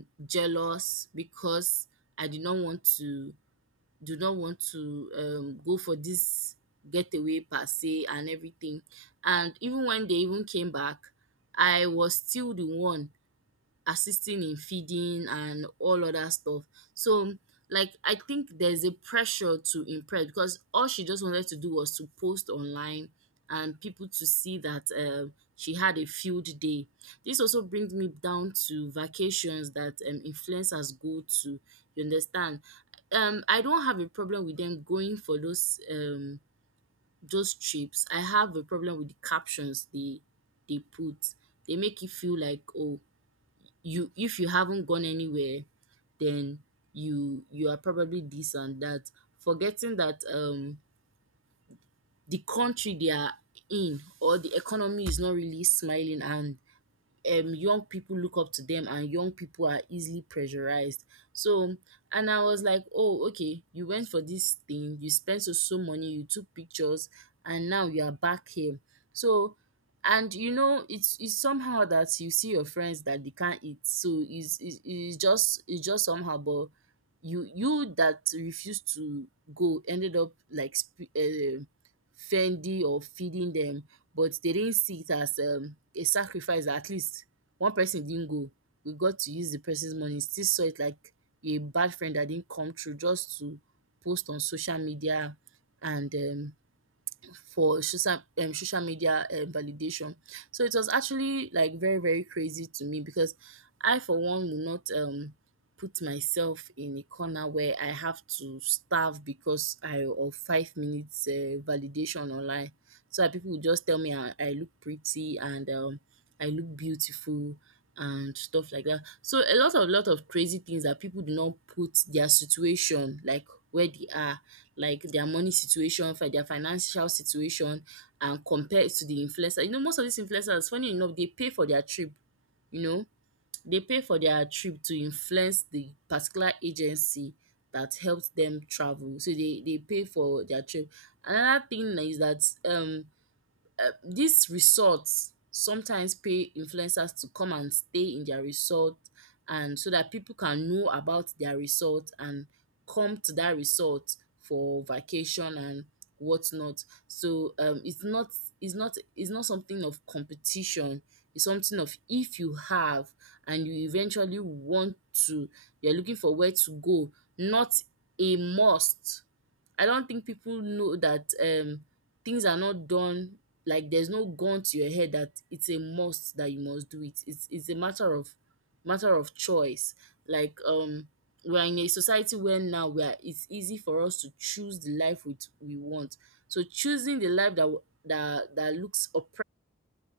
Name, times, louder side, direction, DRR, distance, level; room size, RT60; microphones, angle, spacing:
voice 1, 0.0-1.8 2.2-3.3 4.0-6.5 6.8-11.0 11.5-13.1 13.9-16.6 17.0-17.4 17.7-23.1 23.5-25.3 25.6-31.6 32.0-32.8 33.1-36.4 37.2-40.2 40.7-41.3 41.7-43.0 43.8-45.6 46.2-46.6 46.9-49.0 49.5-50.8 52.3-53.4 53.7-56.6 57.2-61.0 61.3-61.8 62.1-67.1 67.4-68.8 69.1-69.5 70.0-76.7 77.2-81.7 82.2-83.8 84.1-87.2 87.6-88.5 88.8-90.9 91.4-93.6 94.0-95.4 95.8-96.5 97.2-105.3 105.8-112.7 113.1-116.0 116.4-117.6 118.0-132.1 132.7-133.0 133.6-137.3 137.7-143.1 143.8-145.3 145.5-152.5 152.9-154.0 154.5-155.9 156.2-156.8 157.1-158.3 158.6-161.0 161.4-167.1 167.4-167.8 168.2-169.2 169.8-171.8 172.3-173.4 173.7-178.2 178.8-179.9 180.3-181.1 181.4-185.4 185.6-186.1 186.5-189.4, right 4 dB, 80° right, 4.2 m, -29 dB
open air
head